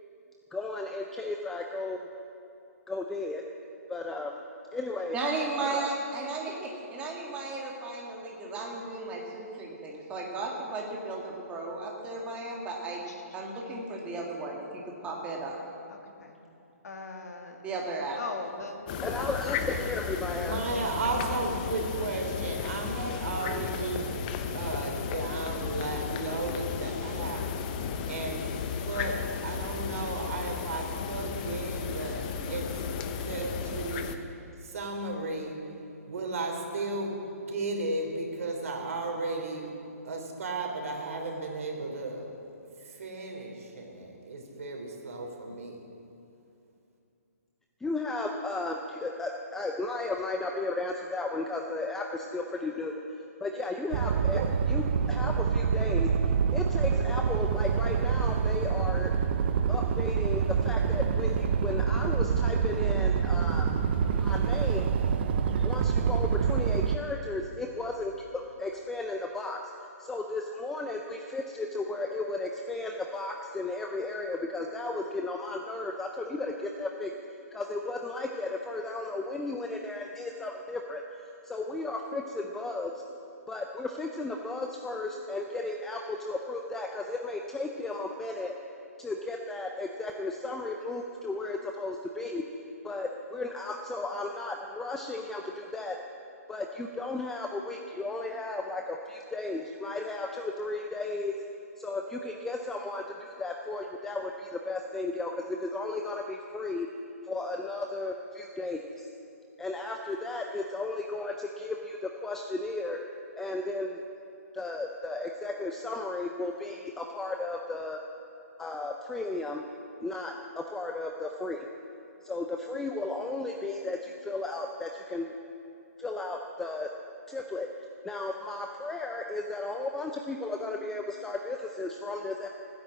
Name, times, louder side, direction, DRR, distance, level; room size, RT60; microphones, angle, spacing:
voice 1, 0.5-2.1 2.9-3.4 3.9-4.4 4.7-5.2 5.6-5.9 19.0-20.6 47.8-53.0 53.4-56.1 56.5-59.1 59.7-63.8 64.1-64.9 65.6-69.6 70.0-77.1 77.5-81.0 81.4-82.9 83.5-88.5 89.0-92.4 92.8-96.0 96.5-101.4 101.8-106.9 107.2-109.1 109.6-113.0 113.4-114.0 114.5-118.0 118.6-119.6 120.0-121.7 122.2-125.3 126.0-126.9 127.3-132.5, left 2 dB, 5° left, 3 dB, 0.5 m, -34 dB
voice 2, 5.1-13.0 13.3-15.6 17.6-18.2, right 3 dB, 15° right, -2 dB, 2.2 m, -35 dB
voice 3, 12.8-13.2 15.9-16.4 16.8-17.6 18.2-18.8 19.1-19.3, left 4 dB, 80° left, 3 dB, 2.2 m, -40 dB
sound 1, 18.9-34.2, left 6 dB, 30° left, 0.9 m, -34 dB
voice 4, 20.3-27.5 28.1-28.5 28.7-32.9 33.2-34.2 34.6-35.6 36.1-37.2 37.5-39.7 40.0-42.3 42.8-45.8, right 2 dB, 60° right, 2 dB, 3.2 m, -34 dB
sound 2, 53.9-67.0, right 6 dB, 40° right, 0.6 m, -26 dB
16.0 x 10.0 x 7.4 m, 2.7 s
hypercardioid pair, 155°, 9 cm